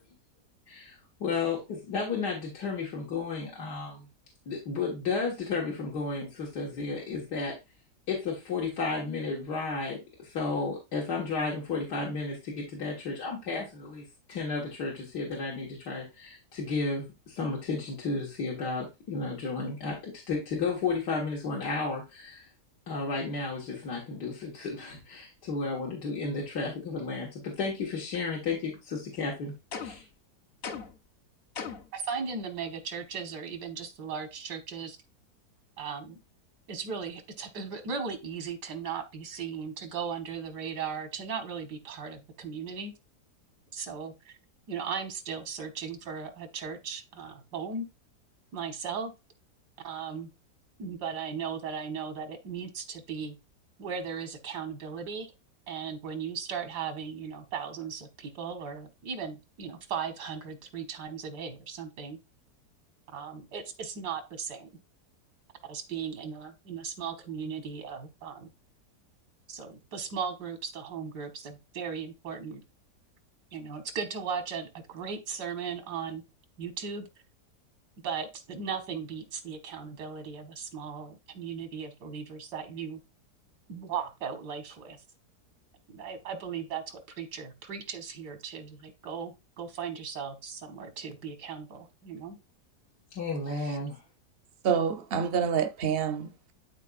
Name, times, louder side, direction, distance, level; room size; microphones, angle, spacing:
voice 1, 0.7-4.1 4.5-7.6 8.1-22.5 22.9-29.5 29.8-30.1 93.1-94.0, left 4 dB, 85° left, 2.1 m, -33 dB
sound 1, 29.7-30.1 30.6-31.1 31.5-32.0, left 6 dB, 50° left, 0.7 m, -38 dB
voice 2, 31.9-35.0 35.8-36.2 36.7-42.9 43.7-44.4 44.7-47.9 48.5-49.1 49.8-50.3 50.8-53.4 53.8-55.3 55.7-62.2 63.1-64.7 65.7-68.5 69.5-72.6 73.5-76.2 76.6-77.1 78.0-83.0 83.7-85.0 85.9-92.4, right 6 dB, 85° right, 1.8 m, -37 dB
voice 3, 94.6-96.5, right 7 dB, 55° right, 0.7 m, -27 dB
11.5 x 4.1 x 2.4 m
omnidirectional pair, 1.7 m